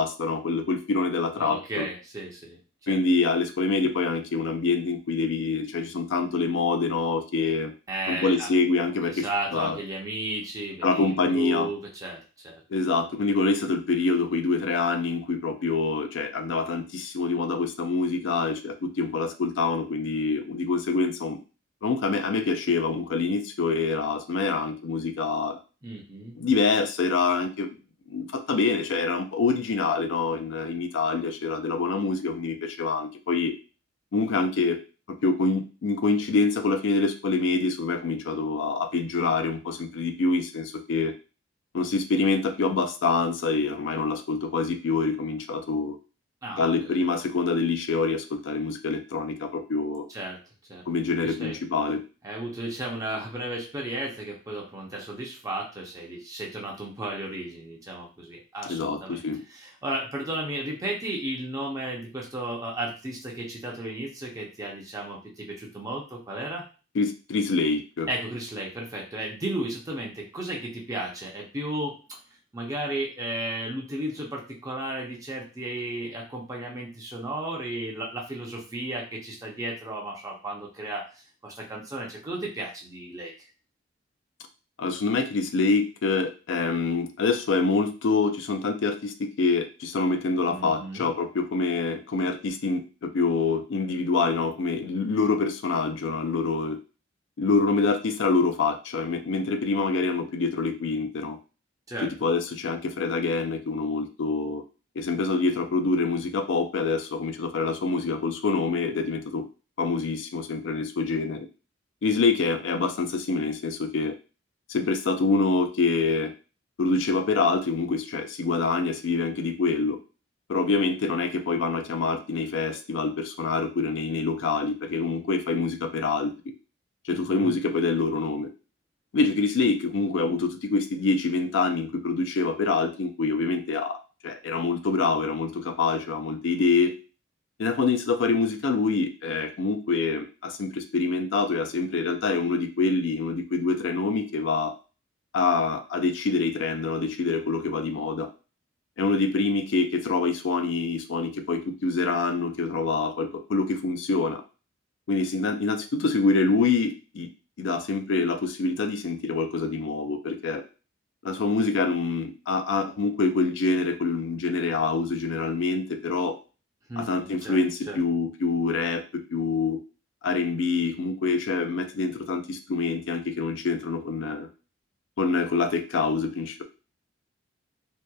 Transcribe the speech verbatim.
bastano, quel quel filone della trap. Okay, sì, sì, certo. Quindi alle scuole medie poi è anche un ambiente in cui devi cioè ci son tanto le mode, no, che un po' Eh, le esa segui anche perché c'è esatto, anche gli amici, la vedi il compagnia. gruppo, certo, certo. Esatto, quindi quello lì è stato il periodo, quei due, tre anni in cui proprio cioè andava tantissimo di moda questa musica e cioè tutti un po' l'ascoltavano, quindi di conseguenza un comunque a me a me piaceva, comunque all'inizio era secondo me era anche musica Mh-mh. diversa, era anche, mhmm, fatta bene, cioè era un po' originale, no, in in Italia c'era della buona musica, quindi mi piaceva anche. Poi comunque anche proprio coin in coincidenza con la fine delle scuole medie, secondo me ha cominciato a a peggiorare un po' sempre di più, in senso che non si sperimenta più abbastanza e ormai non l'ascolto quasi più. Ho ricominciato Ah, dalle okay. prima, seconda del liceo a riascoltare musica elettronica proprio Certo, certo. come genere Questo è principale. hai avuto diciamo una breve esperienza che poi dopo non ti ha soddisfatto e sei di sei tornato un po' alle origini, diciamo così. Esatto, Assolutamente. sì. Ora, perdonami, ripeti il nome di questo a artista che hai citato all'inizio e che ti ha diciamo che ti è piaciuto molto, qual era? Chris Chris Lake. Ecco, Chris Lake, perfetto. E di lui esattamente cos'è che ti piace? È più magari, ehm, l'utilizzo particolare di certi accompagnamenti sonori, la la filosofia che ci sta dietro, non so, quando crea questa canzone, cioè cosa ti piace di Lake? Allora, secondo me Chris Lake, ehm, adesso è molto ci son tanti artisti che ci stanno mettendo la faccia Mh-mh. proprio come come artisti in proprio individuali, no, come il loro personaggio, no, il loro il loro nome d'artista, la loro faccia, me mentre prima magari erano più dietro le quinte, no. Cioè tipo Certo. adesso c'è anche Fred Again che è uno molto che è sempre stato dietro a produrre musica pop e adesso ha cominciato a fare la sua musica col suo nome ed è diventato famosissimo sempre nel suo genere. Chris Lake è è abbastanza simile, nel senso che sempre stato uno che produceva per altri, comunque s cioè si guadagna, si vive anche di quello. Però ovviamente non è che poi vanno a chiamarti nei festival per suonare oppure nei nei locali, perché comunque fai musica per altri. Cioè tu fai musica e poi dai il loro nome. Invece Chris Lake comunque ha avuto tutti questi dieci, venti anni in cui produceva per altri, in cui ovviamente ha cioè era molto bravo, era molto capace, aveva molte idee e da quando ha iniziato a fare musica lui, ehm, comunque ha sempre sperimentato e ha sempre in realtà è uno di quelli uno di quei due, tre nomi che va a a decidere i trend, no, a decidere quello che va di moda. È uno dei primi che che trova i suoni i suoni che poi tutti useranno, che trova qualco quello che funziona. Quindi sì, innan innanzitutto seguire lui ti ti dà sempre la possibilità di sentire qualcosa di nuovo, perché la sua musica non ha ha comunque quel genere, quel genere house generalmente, però ha tante Mh-mh, certo, influenze certo. più più rap, più R and B, comunque cioè mette dentro tanti strumenti anche che non c'entrano con con con la tech house princi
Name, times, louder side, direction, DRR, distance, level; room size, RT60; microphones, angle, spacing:
voice 1, 0.0-1.9 2.9-7.7 8.1-9.8 10.8-11.7 12.7-21.4 21.8-25.6 26.4-27.7 28.1-33.5 34.1-34.8 35.1-41.1 41.7-46.0 46.6-50.1 50.9-52.0 58.7-59.4 66.9-68.1 84.8-96.8 97.4-101.4 102.0-104.6 105.0-109.5 109.8-111.5 112.0-114.2 114.7-116.3 116.8-120.0 120.5-126.3 127.0-128.5 129.1-134.0 134.2-137.0 137.6-144.7 145.3-148.3 149.0-154.4 155.1-157.3 157.6-160.6 161.2-166.4 167.0-169.8 170.2-174.5 175.2-176.6, left 4 dB, 75° left, 8 dB, 0.4 m, -26 dB
voice 2, 1.4-2.6 2.9-3.0 7.9-8.5 9.1-12.6 25.8-26.4 46.4-46.9 50.1-50.4 50.7-50.9 51.2-51.6 52.2-59.2 59.5-66.6 68.1-72.2 72.5-83.3 90.5-91.1 101.9-102.1 127.1-127.5 166.9-167.6 167.9-168.0, right 1 dB, 20° right, -1 dB, 0.5 m, -34 dB
2.7 x 2.1 x 2.2 m, 0.33 s
head